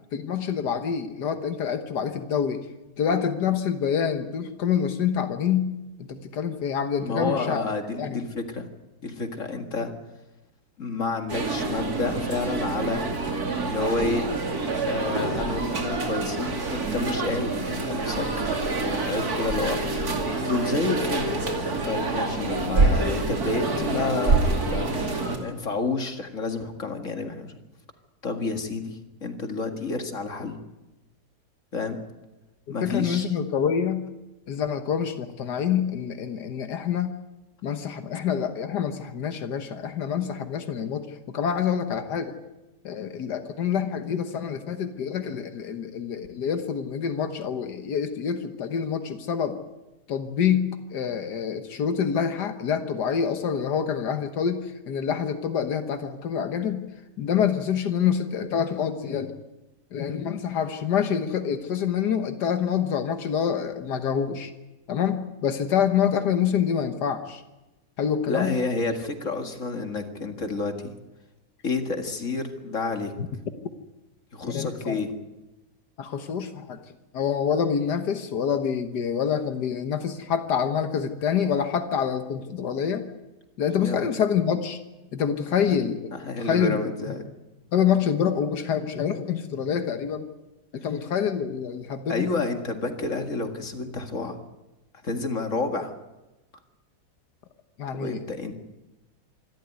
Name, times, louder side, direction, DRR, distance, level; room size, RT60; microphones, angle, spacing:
voice 1, 0.1-2.6 3.0-7.6 8.0-8.2 32.8-34.1 34.5-37.2 37.6-42.4 42.8-49.6 50.1-56.9 57.2-59.3 59.9-64.5 64.9-67.4 68.0-68.6 74.5-75.0 76.0-76.8 77.1-83.0 83.6-84.8 85.1-86.0 86.4-86.8 87.7-90.2 90.7-92.3 97.8-98.2, left 7 dB, 90° left, 8 dB, 1.8 m, -26 dB
voice 2, 7.0-8.7 9.0-9.9 10.8-13.1 13.6-14.3 14.8-20.0 20.4-21.3 21.8-27.5 28.2-30.5 31.7-32.0 32.7-33.3 68.3-70.9 71.6-73.1 74.3-75.1 83.8-84.1 85.7-85.8 86.1-87.2 92.1-94.3 95.0-95.9 97.9-98.5, left 3 dB, 50° left, 6 dB, 2.3 m, -30 dB
sound 1, 11.3-25.4, right 3 dB, 65° right, 3.1 m, -26 dB
25.5 x 13.0 x 9.5 m, 1.0 s
omnidirectional pair, 1.7 m